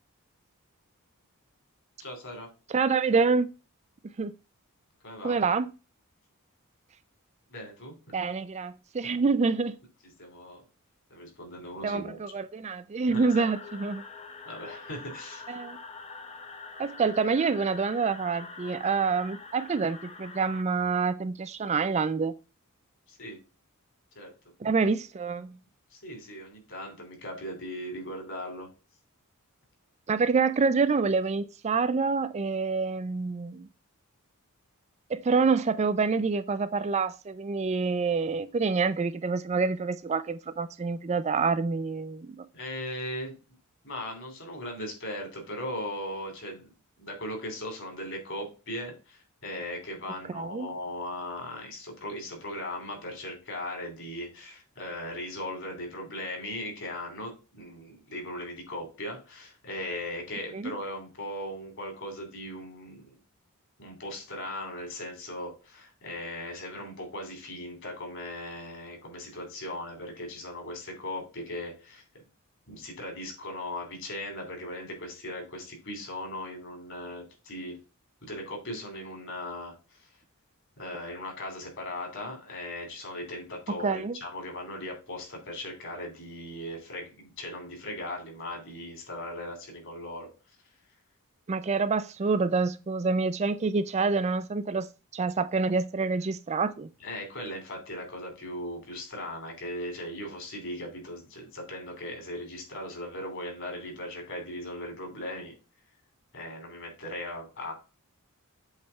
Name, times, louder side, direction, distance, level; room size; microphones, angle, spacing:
voice 1, 2.0-2.5 5.0-5.3 7.5-7.9 10.2-10.6 11.1-12.2 13.1-13.3 14.5-15.4 23.1-23.4 24.1-24.3 25.9-28.7 42.5-43.3 43.8-46.7 47.0-63.1 63.8-72.0 72.7-77.7 78.2-80.1 80.8-90.3 97.0-105.5 106.3-107.7, left 1 dB, 60° left, 3.1 m, -38 dB
voice 2, 2.7-3.5 4.2-4.3 5.2-5.7 8.1-9.8 11.8-14.0 15.5-15.8 16.8-22.4 24.6-25.6 30.1-33.7 35.1-42.5 50.3-50.7 60.5-60.7 83.7-84.2 91.5-96.9, right 4 dB, 30° right, 0.4 m, -27 dB
sound 1, 13.1-20.6, left 4 dB, 30° left, 0.8 m, -45 dB
8.0 x 3.4 x 5.6 m
head